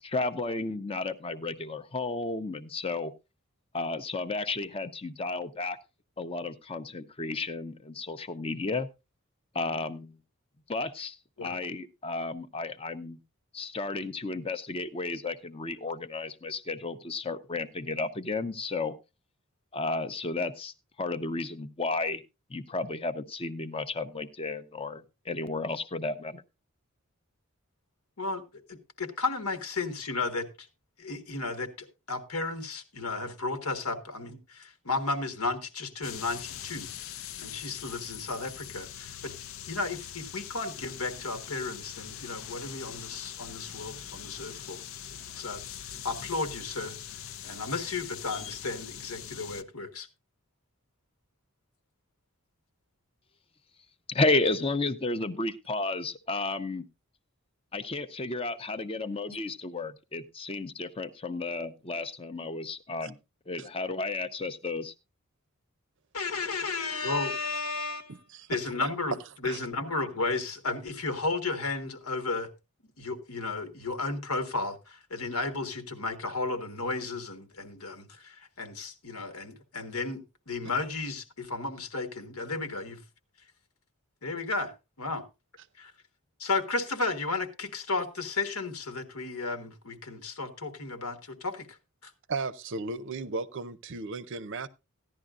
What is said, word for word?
traveling, not at my regular home. And so, uh, so I've actually had to dial back a lot of content creation and social media. Um, but I, um, I, I'm starting to investigate ways I can reorganize my schedule to start ramping it up again. So, uh, so that's part of the reason why you probably haven't seen me much on LinkedIn or anywhere else for that matter. Well, it, it kind of makes sense, you know, that, you know, that our parents, you know, have brought us up. I mean, my mum is ninety, just turned ninety-two, and she still lives in South Africa. But, you know, if, if we can't give back to our parents, then, you know, what are we on this, on this world, on this earth for? So I applaud you, sir. And I miss you, but I understand exactly the way it works. Hey, as long as there's a brief pause, um, I can't figure out how to get emojis to work. It seems different from the last time I was on. How do I access those? Well, there's a number of there's a number of ways. Um, if you hold your hand over your you know your own profile, it enables you to make a whole lot of noises and and um, and you know and and then the emojis. If I'm not mistaken, oh, there we go. You've there we go. Wow. So, Christopher, do you want to kickstart the session so that we um, we can start talking about your topic? Absolutely. Welcome to LinkedIn Math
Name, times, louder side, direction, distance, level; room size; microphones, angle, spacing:
voice 1, 0.0-3.1 3.7-5.8 6.2-8.9 9.5-10.2 10.7-13.2 13.5-19.0 19.7-22.2 22.5-26.4 54.1-56.8 57.7-63.2 63.5-64.9, left 3 dB, 25° left, 0.6 m, -32 dB
voice 2, 28.2-30.7 31.0-37.1 37.4-39.3 39.7-44.8 45.3-45.6 46.0-47.0 47.4-50.1 66.1-68.1 68.5-69.2 69.4-72.5 73.0-83.0 84.2-84.7 85.0-85.3 85.8-85.9 86.4-91.8 92.0-92.1, left 3 dB, 85° left, 1.5 m, -33 dB
sound 1, 36.0-49.6, left 9 dB, 65° left, 0.6 m, -42 dB
voice 3, 68.1-68.9 69.5-69.6 92.3-94.7, right 3 dB, 55° right, 0.6 m, -36 dB
15.0 x 11.0 x 2.5 m
head